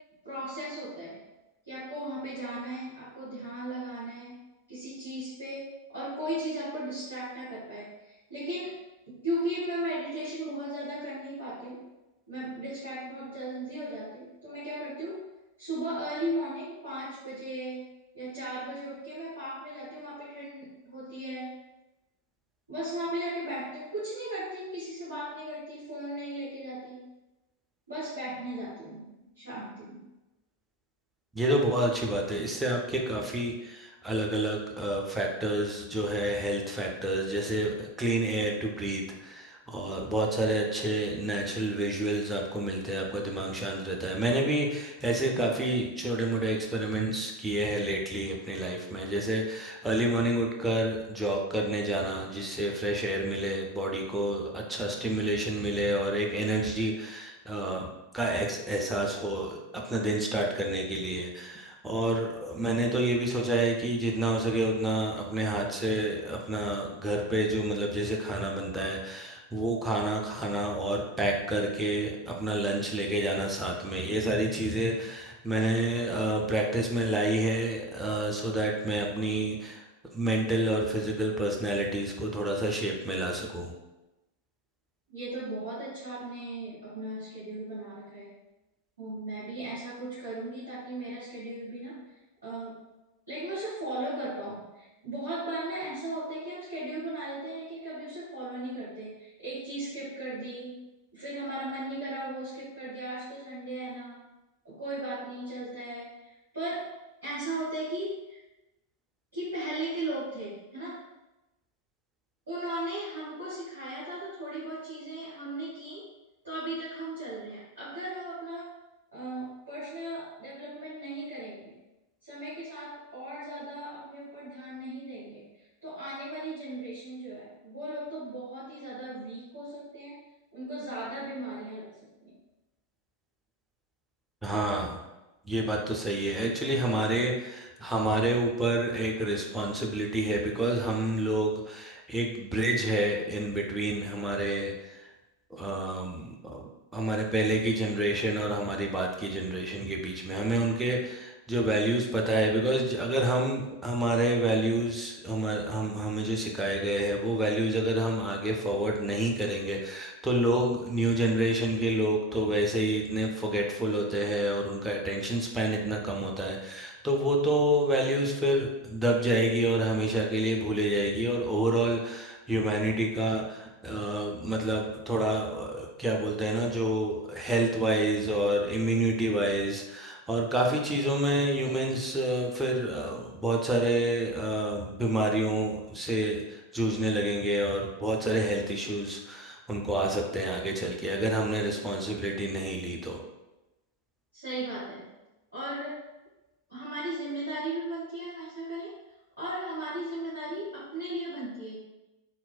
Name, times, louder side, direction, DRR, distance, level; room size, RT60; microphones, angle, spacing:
voice 1, 0.2-1.2 1.6-4.4 4.7-8.7 9.1-11.8 12.3-15.2 15.6-17.8 18.1-21.5 22.7-27.0 27.9-30.1 85.1-88.3 89.0-92.1 92.4-92.8 93.3-100.7 101.1-104.3 104.6-106.9 107.2-108.4 109.3-111.0 112.5-116.0 116.4-118.7 119.1-121.8 122.2-130.1 130.5-132.3 194.3-195.1 195.5-196.0 196.7-198.9 199.4-201.8, right 1 dB, 75° right, -12 dB, 1.3 m, -37 dB
voice 2, 31.3-57.9 58.1-79.8 80.1-83.7 134.4-135.0 135.4-145.1 145.5-146.6 146.9-193.2, right 1 dB, 10° right, -1 dB, 0.5 m, -28 dB
3.8 x 2.1 x 2.3 m, 1.0 s
figure-of-eight pair, 90°, 0 cm